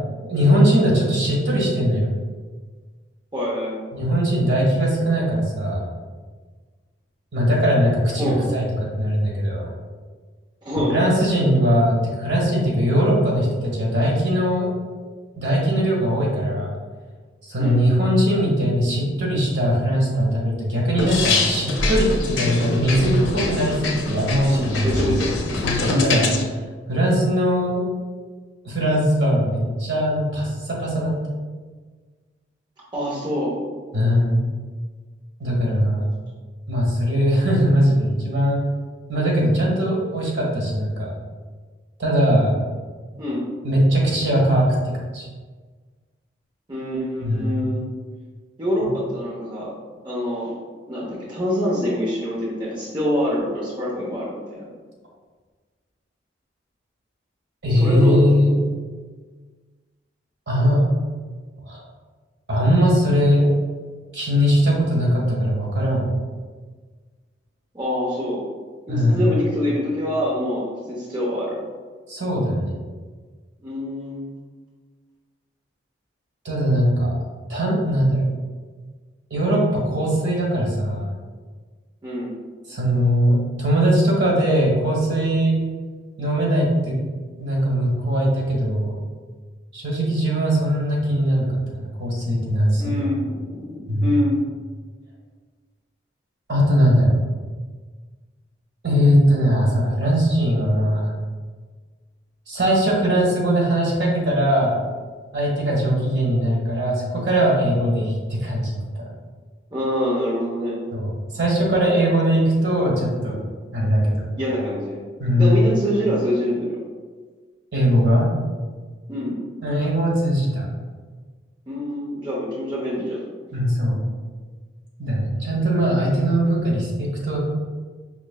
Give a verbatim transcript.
日本人だとちょっとしっとりしてんのよ。はいはい。日本人唾液が少ないからさ、まあだからなんか口が臭いとかってなるんだけど、フランス人は、てかフランス人っていうかヨーロッパの人たちは唾液の、唾液の量が多いから、その日本人みたいにしっとりしたフランスパン食べると逆になんかしっとりっていうか水っぽくなりすぎてやばいんだよ。フランスのフランスパンはめっちゃあのパッサパサだった。ああ、そうん。だから、まあそれマジで一番、まあだけどちゃんと美味しかったし、なんか、ただ、う。うん。めっちゃ口は乾くって感じ。うーうん。ん。ヨーロッパってなんかさ、あの、なんだっけ、炭酸水も一緒に置いてるみたいな。スティルワール、スパークリングワールみたいな。それどうだった？ええあ、あんまそれ気にしたことなかったからわからんわ。ああ、そう。じ例えばうん。ニクトがいるときは、もう普通にスティルワール。そうだね。うーん。ただなんか、たん、なんだろう。ヨーロッパ香水だからさ、うん。その、友達とかで香水飲めないってなんか向こうは言ったけど、正直自分はそんな気にならなかったかな。香水って何する。うん。うん。うん。あとなんだろう。えーっとね、あ、そう、フランス人はまあ、最初フランス語で話しかけたら、相手が上機嫌になるから、そこからは英語でいいって感じだった。ああ、なるほどね。そう。最初から英語で行くと、ちょっと、あれだけど。嫌な感じ。でもみんうん。な通じるは通じるんでしょ？英語がうん。うん英語は通じた。うん。じゃあめちゃめちゃ便利じゃん。うん、そう。だね。ちゃんとまあ、相手の文化にリスペクト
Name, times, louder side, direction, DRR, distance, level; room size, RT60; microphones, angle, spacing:
voice 1, 0.3-2.1 3.9-5.8 7.3-9.7 10.9-14.7 15.4-16.7 17.5-25.0 25.8-26.3 26.9-27.8 28.6-31.1 33.9-34.4 35.4-36.0 36.7-38.6 39.1-41.1 42.0-42.6 43.6-44.6 45.1-45.3 47.2-47.6 57.6-58.5 60.5-60.8 61.7-61.8 62.5-63.4 64.1-66.2 68.9-69.3 72.1-72.7 76.4-77.1 77.5-78.2 79.3-81.1 82.7-85.6 86.2-86.9 87.4-88.9 89.7-93.1 93.9-94.1 96.5-97.1 98.8-101.1 102.5-104.8 105.3-108.7 110.9-113.4 113.7-114.3 115.2-115.6 117.7-118.3 119.6-120.7 123.5-124.0 125.0-127.4, equal, 70° right, -3 dB, 1.3 m, -20 dB
voice 2, 3.3-3.8 8.2-8.5 10.6-11.0 17.6-17.8 24.4-25.5 25.9-26.4 32.9-33.6 43.2-43.4 46.7-47.9 48.6-49.7 50.0-50.5 50.9-54.7 57.7-58.2 67.7-68.4 68.9-71.6 73.6-74.3 82.0-82.3 92.8-94.4 109.7-110.8 114.4-115.0 115.4-116.8 119.1-119.4 121.7-123.2 125.4-125.5, left 1 dB, 25° right, -6 dB, 0.7 m, -25 dB
sound 1, 21.0-26.4, left 2 dB, 90° left, 0.6 m, -24 dB
5.1 x 3.1 x 2.2 m, 1.5 s
head